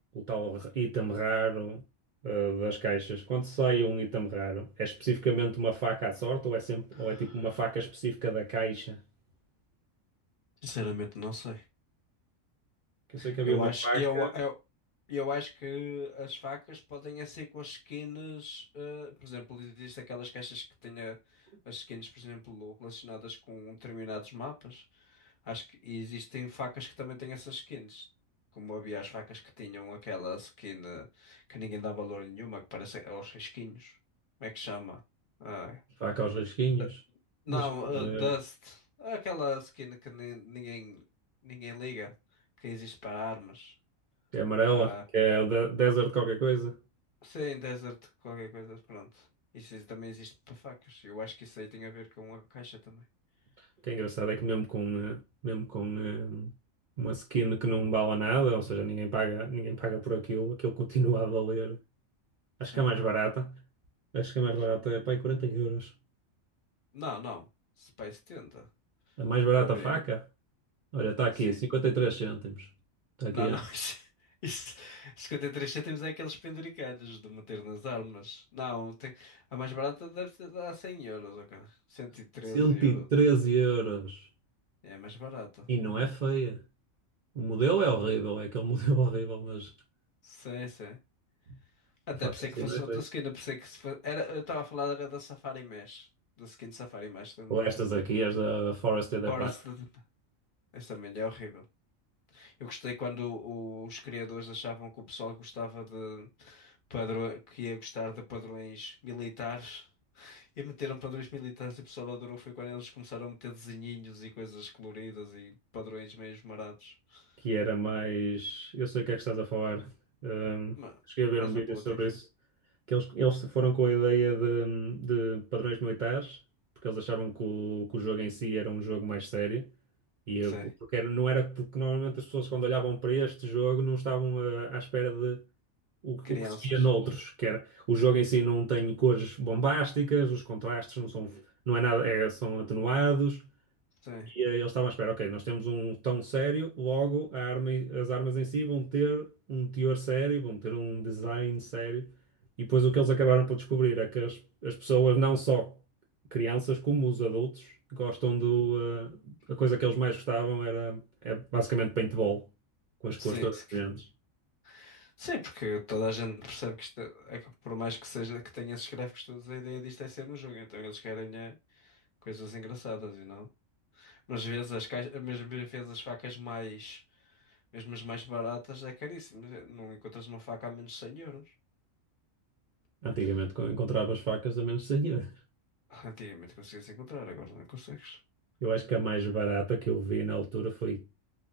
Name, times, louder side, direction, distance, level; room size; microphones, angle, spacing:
voice 1, 0.1-1.8 2.2-9.0 13.1-14.3 36.0-36.9 37.5-38.3 44.3-46.8 53.9-56.5 57.0-61.8 62.6-63.5 64.1-65.9 69.2-70.2 70.9-72.7 73.2-73.6 82.5-84.3 85.7-86.6 87.4-89.7 92.2-93.0 97.5-99.5 117.4-119.9 120.2-120.8 121.2-122.3 122.9-126.4 126.8-129.7 130.3-135.4 136.0-143.4 144.3-152.1 152.6-155.7 156.3-162.4 163.0-164.1 183.0-185.3 188.6-191.0, right 5 dB, 60° right, 0.5 m, -29 dB
voice 2, 6.9-7.6 10.6-11.6 13.2-14.5 15.1-28.1 28.5-34.0 34.4-35.0 35.4-35.8 37.4-41.0 41.4-42.1 42.6-43.7 44.7-45.0 47.2-47.9 48.2-49.3 49.5-53.0 62.6-62.9 66.9-67.4 67.8-68.7 69.5-69.9 71.3-71.6 73.3-74.1 74.4-83.1 84.8-85.7 90.2-91.0 92.1-96.1 96.4-97.6 99.3-99.8 100.7-101.6 102.3-109.9 110.2-117.3 120.8-120.9 121.4-122.0 130.4-130.7 136.2-136.9 144.0-144.3 163.2-163.8 164.6-172.0 172.2-173.5 174.0-177.0 177.5-181.5 185.9-188.2, left 4 dB, 45° left, 0.7 m, -39 dB
2.8 x 2.0 x 2.5 m
omnidirectional pair, 1.4 m